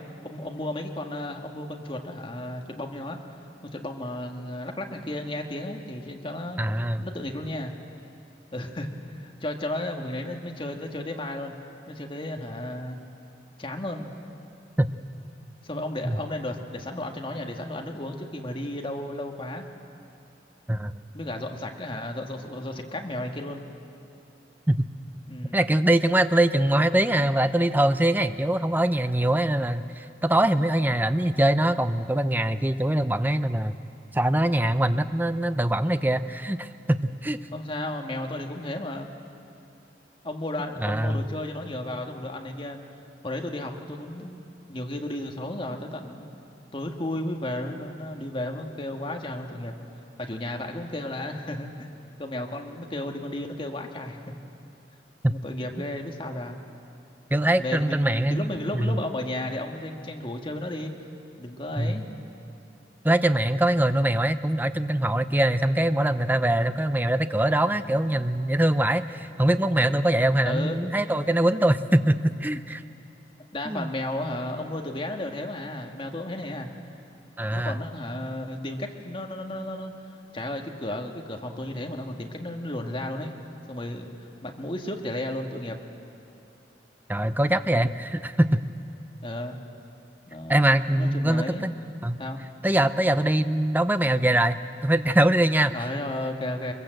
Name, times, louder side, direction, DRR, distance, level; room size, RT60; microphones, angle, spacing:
voice 1, 0.2-3.2 3.6-6.6 7.0-7.7 8.5-11.5 11.9-13.0 13.6-14.1 15.6-19.7 21.1-23.6 25.3-25.6 37.5-39.1 40.2-42.8 43.2-44.4 44.7-46.3 46.7-49.7 50.2-51.9 52.2-54.3 55.3-56.6 57.6-60.9 61.4-62.0 70.4-70.8 73.5-76.7 77.5-83.4 83.7-84.1 84.4-85.8 89.2-89.6 90.3-91.8 92.2-92.4 95.7-96.7, left 1 dB, 30° left, 3 dB, 1.7 m, -33 dB
voice 2, 6.6-7.0 14.8-14.9 16.0-16.2 20.7-21.0 24.7-24.9 25.5-33.8 34.1-37.4 40.8-41.2 55.2-55.4 57.3-59.0 61.8-62.0 63.0-72.8 73.7-73.9 77.4-77.8 87.1-88.6 90.5-91.7 92.0-92.2 92.6-95.9, right 1 dB, 10° right, 11 dB, 0.6 m, -23 dB
23.5 x 22.0 x 7.9 m, 2.6 s
head